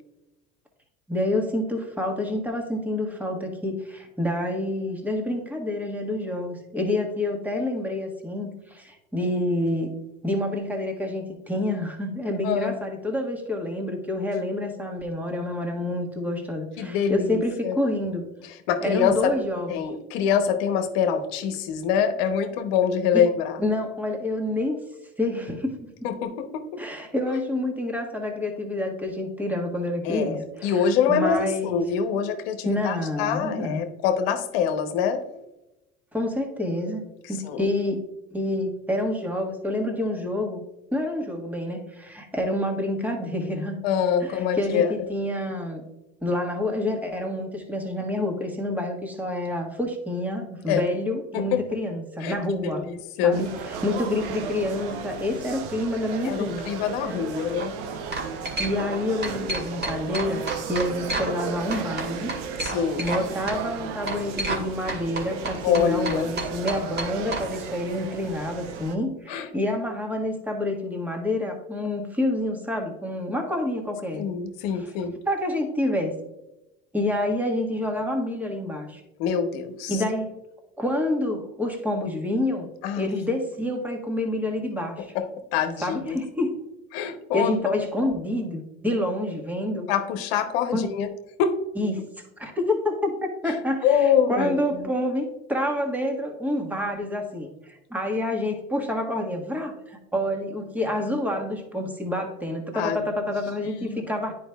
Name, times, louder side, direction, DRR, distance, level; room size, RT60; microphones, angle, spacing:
voice 1, 1.1-9.9 10.2-18.2 18.8-19.7 23.1-23.2 23.6-24.8 25.2-25.9 26.8-31.8 32.6-33.8 36.1-37.0 37.3-38.0 38.3-40.6 40.9-43.8 44.2-45.8 46.2-52.8 53.2-56.6 57.1-57.2 58.6-60.4 60.7-62.3 63.0-74.2 74.7-74.9 75.3-76.1 76.9-79.0 79.9-80.3 80.8-82.7 82.9-85.1 85.8-86.6 87.3-89.9 90.7-90.9 91.8-91.9 92.4-93.1 93.4-93.9 94.3-104.3, left 1 dB, 5° right, 2 dB, 1.4 m, -28 dB
voice 2, 12.4-12.8 16.8-17.7 18.4-19.3 19.7-23.6 26.0-26.8 30.0-35.2 37.5-37.7 43.8-45.0 50.7-50.9 51.3-51.6 52.2-52.3 52.6-53.4 56.2-57.7 62.6-63.1 65.6-66.3 69.3-69.5 74.1-75.2 79.2-80.0 82.8-83.1 85.1-85.3 85.5-86.2 86.9-87.8 89.9-91.1 91.4-91.6 93.5-93.6 93.8-94.6 102.7-103.0 103.8-104.0, left 7 dB, 85° left, 8 dB, 0.8 m, -25 dB
sound 1, 53.3-69.0, right 6 dB, 85° right, 0.8 m, -35 dB
sound 2, 57.4-57.7 58.1-59.0 59.2-61.4 61.7-63.2 63.5-63.6 64.1-64.6 64.9-67.4, right 2 dB, 35° right, 2.0 m, -30 dB
9.9 x 4.9 x 2.3 m, 0.96 s
supercardioid pair, 80°, 29 cm